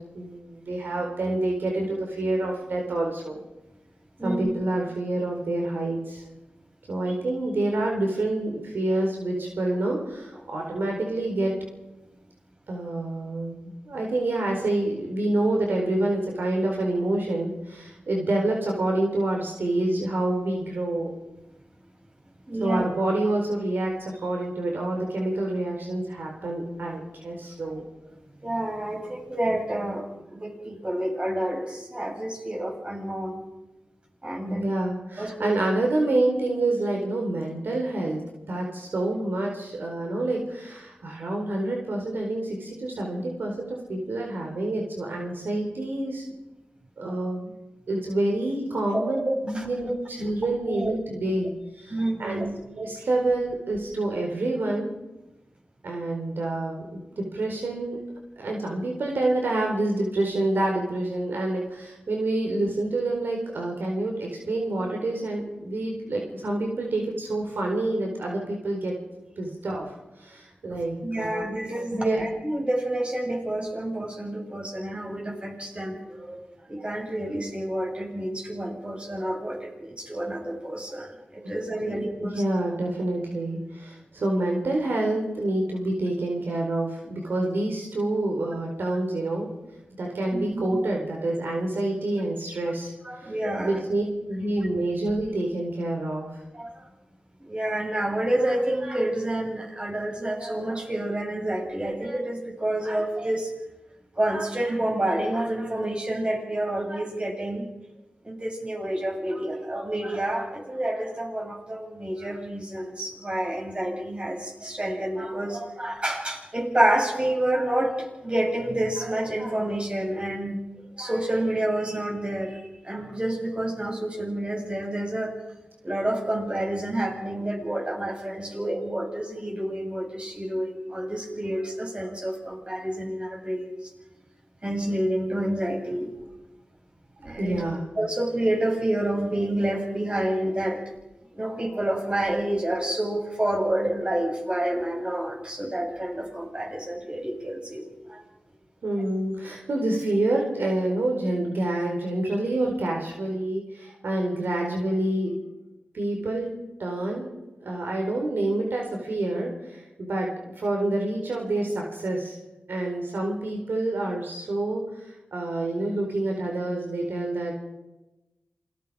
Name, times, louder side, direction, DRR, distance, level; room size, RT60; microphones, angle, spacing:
voice 1, 0.1-3.4 4.2-6.2 6.9-11.6 12.7-21.1 22.6-27.8 34.4-46.2 47.0-47.5 47.9-52.4 52.8-54.9 55.8-58.0 58.4-69.0 69.4-69.9 70.2-71.4 71.9-72.2 81.8-89.5 90.0-92.9 93.2-96.3 137.3-137.9 148.8-155.4 155.9-156.5 156.8-157.3 157.6-162.4 162.7-167.6, right 2 dB, 80° right, 0 dB, 4.4 m, -27 dB
voice 2, 4.2-4.5 22.5-22.8 28.4-33.4 34.2-34.7 35.2-35.5 48.9-49.9 50.8-50.9 51.9-52.6 71.0-76.4 76.7-82.4 90.3-90.6 93.0-93.8 96.5-96.8 97.4-103.5 104.2-107.7 108.2-120.6 121.0-125.3 125.8-133.9 134.6-136.1 137.2-137.6 138.0-140.8 141.3-148.2, right 1 dB, 30° right, 1 dB, 7.3 m, -29 dB
27.5 x 20.5 x 5.0 m, 1.0 s
cardioid pair, 45°, 3 cm